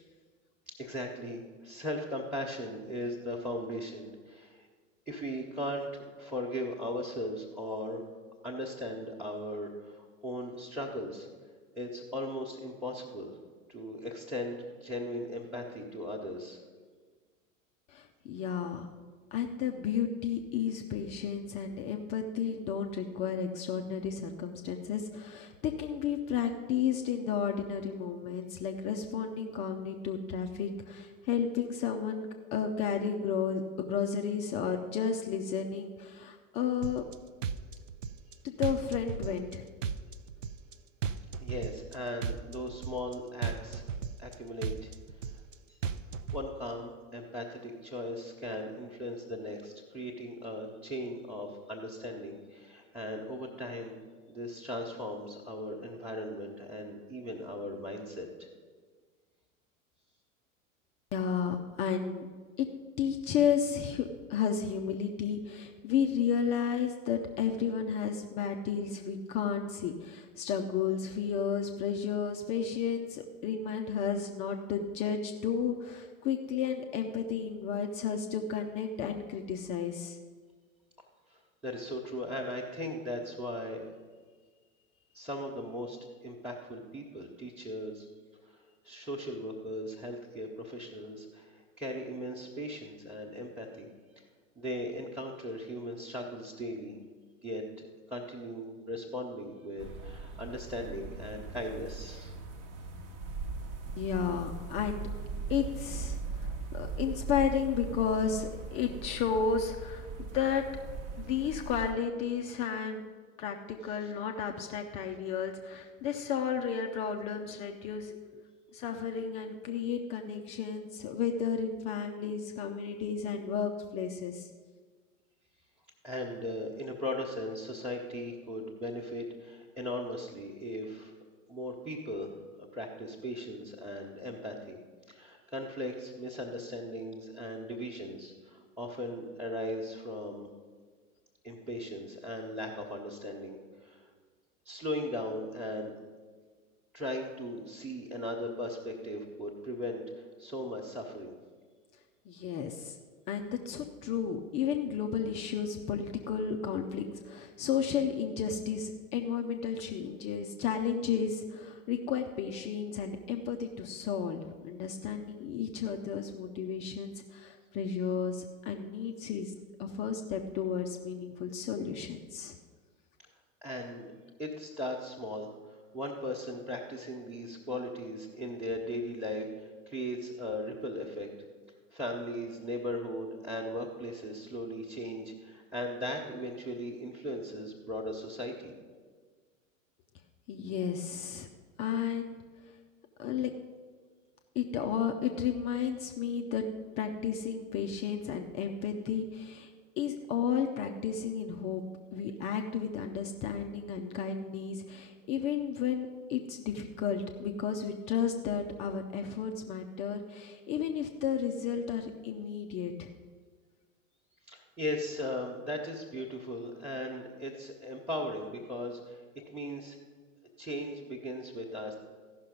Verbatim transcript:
Exactly. Self compassion is the foundation. If we can't forgive ourselves or understand our own struggles, it's almost impossible to extend genuine empathy to others. Yeah, and the beauty is patience and empathy don't require extraordinary circumstances. They can be practiced in the ordinary moments, like responding calmly to traffic, helping someone uh, carry gro- groceries, or just listening uh, to the friend vent. Yes, and those small acts accumulate. One calm, empathetic choice can influence the next, creating a chain of understanding. And over time, this transforms our environment and even our mindset. Yeah, and it teaches hu- us humility. We realize that everyone has battles we can't see, struggles, fears, pressures, patience. Remind us not to judge too quickly, and empathy invites us to connect and criticize. That is so true. And I think that's why some of the most impactful people, teachers, social workers, healthcare professionals, carry immense patience and empathy. They encounter human struggles daily, yet continue responding with understanding and kindness. Yeah, and it's uh, inspiring because it shows that these qualities and practical, not abstract ideals, they solve real problems, reduce suffering, and create connections, whether in families, communities, and workplaces. And uh, in a broader sense, society could benefit enormously if more people uh, practice patience and empathy. Conflicts, misunderstandings, and divisions often arise from impatience and lack of understanding. Slowing down and trying to see another perspective could prevent so much suffering. Yes, and that's so true. Even global issues, political conflicts, social injustice, environmental changes, challenges require patience and empathy to solve. Understanding each other's motivations, pressures, and needs is a first step towards meaningful solutions. And it starts small. One person practicing these qualities in their daily life creates a ripple effect. Families, neighborhood, and workplaces slowly change, and that eventually influences broader society. Yes, and uh, like It all it reminds me that practicing patience and empathy is all practicing in hope. We act with understanding and kindness even when it's difficult because we trust that our efforts matter even if the results are immediate. Yes, um, that is beautiful and it's empowering because it means change begins with us.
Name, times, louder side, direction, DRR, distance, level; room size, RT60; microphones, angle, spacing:
voice 1, 0.7-4.7 5.1-8.0 8.4-11.3 11.8-13.3 13.7-16.6 41.4-43.9 44.2-45.3 45.7-45.8 46.3-54.0 54.3-58.5 81.3-83.8 85.1-86.0 86.2-88.1 88.5-93.9 94.6-97.0 97.4-102.4 113.8-114.1 126.0-131.1 131.5-132.3 132.6-134.8 135.1-140.5 141.4-144.1 144.6-146.0 146.9-151.3 173.6-174.1 174.4-181.3 181.9-188.7 214.5-220.0 220.6-221.9, left 1 dB, 5° right, -2 dB, 1.0 m, -38 dB
voice 2, 17.9-18.9 19.3-37.0 38.4-39.7 61.1-62.3 62.6-62.7 63.0-80.2 104.0-105.1 105.5-106.5 106.7-110.6 111.2-113.0 113.4-118.4 118.7-124.5 152.3-152.9 153.3-169.5 169.8-172.6 190.5-191.5 191.8-192.4 193.2-193.5 194.6-196.6 197.0-199.7 200.0-201.8 202.1-213.1, left 7 dB, 20° left, 4 dB, 0.3 m, -33 dB
sound 1, 36.8-37.1 37.4-38.3 38.6-39.5 39.8-40.7 41.0-41.9 42.2-43.1 43.4-44.3 44.6-45.5 45.8-46.4, right 6 dB, 65° right, 0.6 m, -35 dB
sound 2, 99.8-111.9, right 4 dB, 45° right, 1.0 m, -40 dB
14.5 x 5.8 x 5.2 m, 1.5 s
figure-of-eight pair, 85°, 41 cm